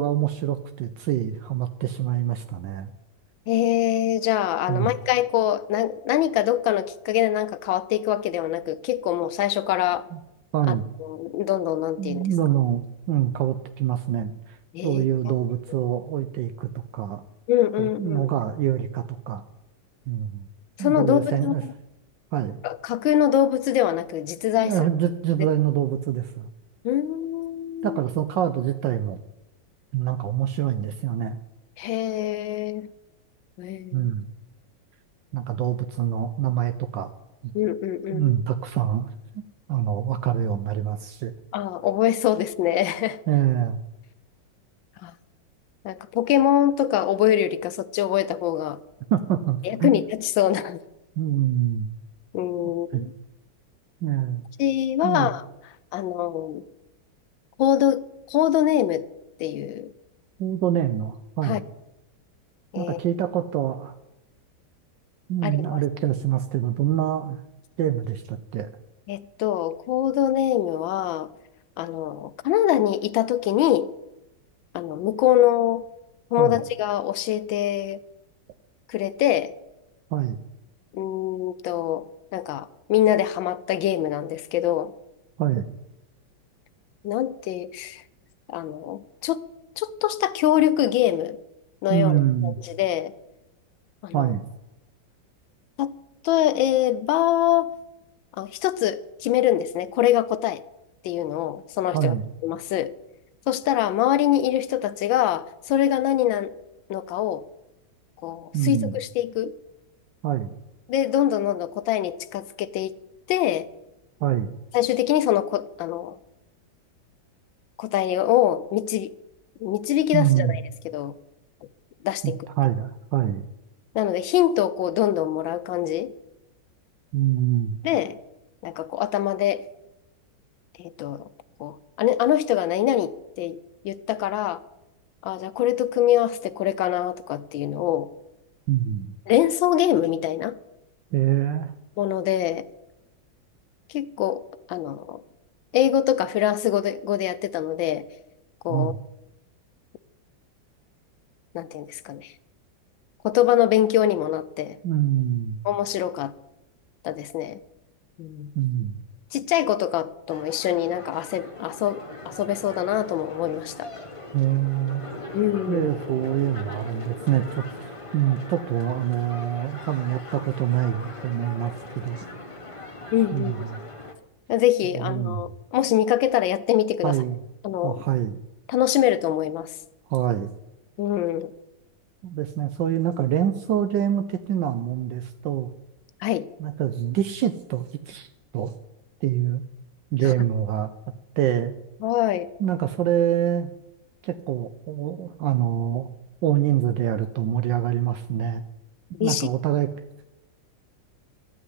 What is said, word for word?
面白くてついハマってしまいましたね。えー、じゃあ、あの、毎うん。回こう、な、何かどっかのきっかけでなんか変わっていくわけではなく、結構もう最初から、あはい。の、どんどんなんて言うんですか。どんどん、うん、変わってきますね。どういうえ動物を置いていくとか、うんうんうん。のが有利かとか、うん、その動物どういう戦、も、はい。架空の動物ではなく実在する。えじ実在の動物です。うーだからん。そのカード自体もなんか面白いんですよね。へえ。へーうん。なんか動物の名前とか、うんうんうん。うん、たくさん、あの、わかるようになりますし。あ、覚えそうですね。ええ、あ、なんかポケモンとか覚えるよりかそっち覚えた方が役に立ちそうな。うん。うん。ええ、私うん。は、あの、コード、コードネームっていう、コードネーム、はい。はい。なんかえー聞いたこと、うん、ああります。る気がしますけど、どんなゲームでしたっけ？えっと、コードネームは、あの、カナダにいた時に、あの、向こうの友はい。達が教えてくれて、はい。うーんと、なんか、みんなでハマったゲームなんですけど、はい。なんて、あの、ちょ、ちょっとした協力ゲームのうような感ん。じで、あの、はい。例えば、あ、一つ決めるんですね。これが答えっていうのをその人が決はい。めます。そしたら、周りにいる人たちが、それが何なのかを、こう、推測うん。していく。はい。で、どんどんどんどん答えに近づけていって、はい。最終的にそのこ、あの、答えを導、導き出すじゃないうん。ですけど、出していくっていう。はい。はい。なので、ヒントをこう、どんどんもらう感じうん。で、なんかこう、頭で、えっと、こう、あれ、あの人が何々って言ったから、あ、じゃあこれと組み合わせてこれかなとかっていうのを、うん。連想ゲームみたいなええ、もので、結構、あの、英語とかフランス語で、語でやってたので、こはう、なんていうんですかね。言葉の勉強にもなってい。うん。面白かったですね。うん、うん。ちっちゃい子とかとも一緒になんか遊べ、遊、遊べそうだなとも思いました。えうえ、ん。ええ、そういうのあるんですね。ちょ、うん、ちょっと、あのー多分やったことないと思いますけど。うんううん。ん。ぜひ、あうん。の、もし見かけたらやってみてください。はい。あ、あの、はい。楽しめると思います。はい。うん。そうですね。そういうなんか連想ゲーム的なもんですと、はい。なんかディッシット、ディッシットっていうゲームがあって、はい。なんかそれ結構おあの大人数でやると盛り上がりますね。なんかビシ、お互い、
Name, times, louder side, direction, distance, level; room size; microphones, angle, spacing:
voice 1, 0.0-2.9 4.7-4.9 10.1-10.2 10.5-10.9 12.0-14.6 14.8-17.2 17.8-19.4 20.1-20.5 20.8-21.6 22.3-22.6 24.6-26.5 27.8-29.2 29.9-31.4 33.9-34.3 35.3-37.1 38.1-39.4 39.7-41.3 43.3-43.8 49.1-50.0 51.2-51.9 52.9-53.0 54.0-54.4 55.0-55.3 60.4-61.6 62.8-63.9 65.3-67.4 67.8-68.7 76.4-76.6 80.1-80.4 85.4-85.6 91.9-92.6 94.1-94.4 101.9-102.2 108.5-108.9 110.2-110.5 114.2-114.5 120.1-120.5 122.2-123.4 127.1-127.8 138.7-139.1 141.1-141.7 148.7-149.0 154.8-155.6 158.6-159.0 164.3-165.0 165.7-172.2 173.3-173.7 175.0-175.4 177.0-177.4 177.8-178.4 180.1-180.5 182.2-185.7 186.6-188.3 188.5-188.7 189.2-189.6 190.1-190.9 191.4-191.7 192.6-193.7 194.2-196.1 196.4-198.6 199.2-199.9, right 11 dB, 75° right, 1.3 m, -25 dB
voice 2, 3.5-10.1 10.7-12.2 14.7-15.1 17.5-18.3 20.8-21.5 22.6-24.8 26.8-28.0 31.8-32.9 33.6-34.1 37.5-38.3 41.5-43.2 45.0-45.1 45.8-48.8 49.6-50.8 52.3-53.0 54.6-55.4 55.9-56.6 57.6-59.1 59.4-59.9 61.4-61.6 62.7-63.0 65.4-65.8 69.1-71.3 71.8-73.9 74.7-75.8 76.3-78.0 78.9-79.5 80.9-82.1 82.3-84.9 87.0-88.0 88.5-89.4 89.8-91.4 91.8-93.1 94.0-94.3 95.8-95.9 96.2-97.7 98.4-100.6 101.0-102.1 102.4-102.9 103.5-106.5 106.9-107.4 108.2-109.5 110.9-112.9 113.3-113.7 114.7-116.2 117.8-119.1 119.6-121.1 122.0-122.4 123.9-126.1 127.8-128.2 128.6-129.6 130.8-131.2 131.6-133.6 133.8-134.6 135.2-138.1 139.3-140.6 142.0-142.7 143.9-144.4 144.7-145.2 145.7-148.0 148.6-148.9 151.5-152.3 153.2-154.8 155.6-156.3 157.0-157.6 158.2-158.5 159.3-163.9 165.3-165.9 173.1-173.6 174.5-177.1 177.6-178.0 178.7-179.7 181.0-181.5 186.2-186.5 190.2-190.3 192.0-192.5 199.2-199.5, left 12 dB, 85° left, 1.4 m, -24 dB
sound 1, 160.3-174.1, left 2 dB, 20° left, 1.0 m, -39 dB
12.5 x 6.1 x 9.6 m
omnidirectional pair, 2.0 m